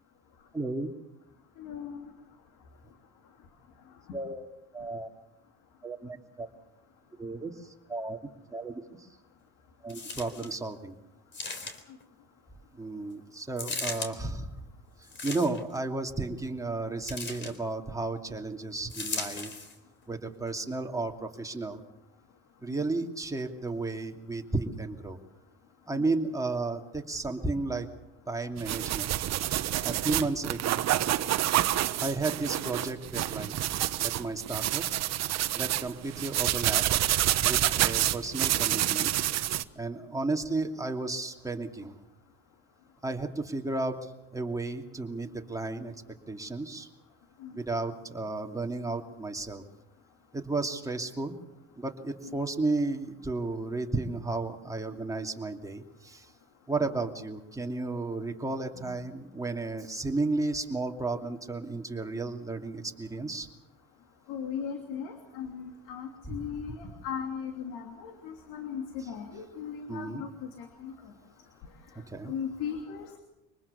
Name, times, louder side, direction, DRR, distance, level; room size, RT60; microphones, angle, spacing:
voice 1, 0.5-0.9 4.1-4.5 4.7-5.1 5.8-6.5 7.2-7.5 7.9-8.2 8.5-8.7 9.8-10.9 12.7-14.5 15.2-19.5 20.1-21.8 22.6-25.2 25.9-27.9 28.3-29.1 29.8-30.9 32.0-33.6 34.0-34.8 35.5-36.9 37.4-39.1 39.8-41.9 43.0-45.9 46.3-46.9 47.5-49.6 50.3-51.4 51.8-56.3 56.7-63.5 66.3-66.4 69.9-70.2 72.1-72.3, right 3 dB, 10° right, 3 dB, 2.7 m, -33 dB
voice 2, 1.6-2.1 25.9-26.0 47.4-47.5 52.2-52.3 58.8-58.9 64.3-70.3 70.6-70.9 72.3-73.2, left 7 dB, 70° left, 4 dB, 3.0 m, -37 dB
sound 1, 9.9-10.5 11.3-12.0 13.6-14.1 15.0-15.8 17.1-17.6 18.9-19.8 20.5-20.6, left 4 dB, 35° left, 4.1 m, -37 dB
sound 2, 28.6-39.6, right 13 dB, 50° right, 1.1 m, -28 dB
25.0 x 20.0 x 7.2 m, 0.90 s
supercardioid pair, 100°, 34 cm